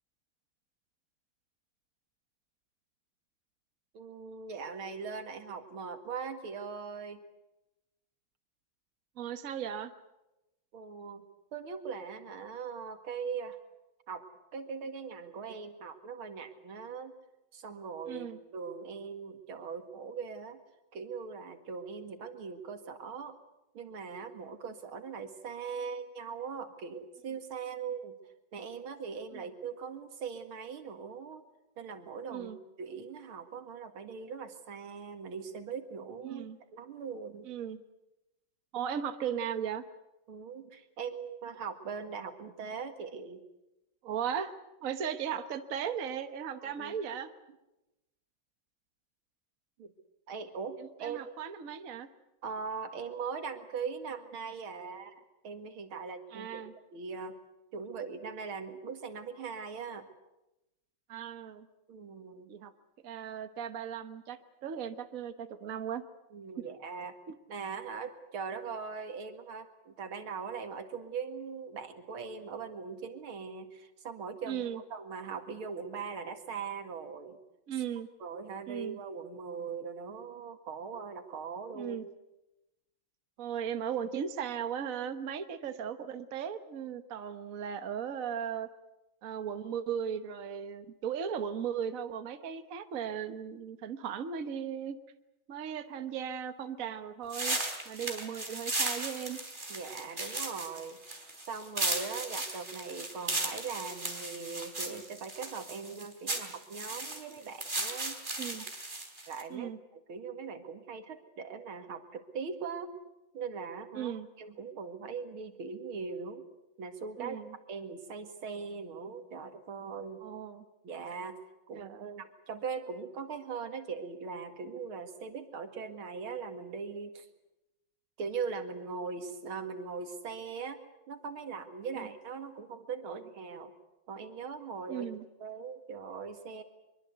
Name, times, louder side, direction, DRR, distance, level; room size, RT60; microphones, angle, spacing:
voice 1, 3.9-7.2 10.7-11.2 11.5-13.6 14.1-14.2 14.5-17.1 17.5-18.3 18.5-20.6 20.9-23.4 23.7-28.2 28.5-31.4 31.8-32.5 32.8-36.4 36.7-37.5 40.3-43.4 46.6-47.0 49.8-49.9 50.3-51.4 52.4-57.4 57.7-60.1 61.9-62.5 66.3-67.2 67.5-77.4 77.7-77.8 78.2-82.0 99.7-101.0 101.5-108.2 109.3-112.9 113.3-114.1 114.4-116.4 116.8-120.2 120.8-121.4 121.7-121.8 122.2-127.3 128.2-130.8 131.1-133.7 134.1-135.1 135.4-136.6, right 5 dB, 90° right, 7 dB, 2.7 m, -40 dB
voice 2, 9.2-9.9 18.1-18.4 29.3-29.4 32.3-32.6 36.2-36.6 37.4-37.8 38.7-39.8 44.0-44.5 44.8-47.3 50.8-52.1 56.3-56.7 61.1-61.7 62.5-62.7 63.0-66.0 66.6-66.7 67.3-67.4 74.5-74.8 77.7-78.1 78.7-79.0 81.7-82.0 83.4-88.7 89.2-95.0 95.5-97.6 97.8-99.4 108.4-108.7 109.5-109.8 113.9-114.3 117.2-117.6 120.2-120.6 121.7-122.2 131.9-132.1 134.9-135.3, right 8 dB, 45° right, 9 dB, 1.5 m, -37 dB
sound 1, 97.3-109.4, right 2 dB, 25° right, 4.0 m, -36 dB
24.0 x 23.0 x 8.1 m, 0.95 s
omnidirectional pair, 2.2 m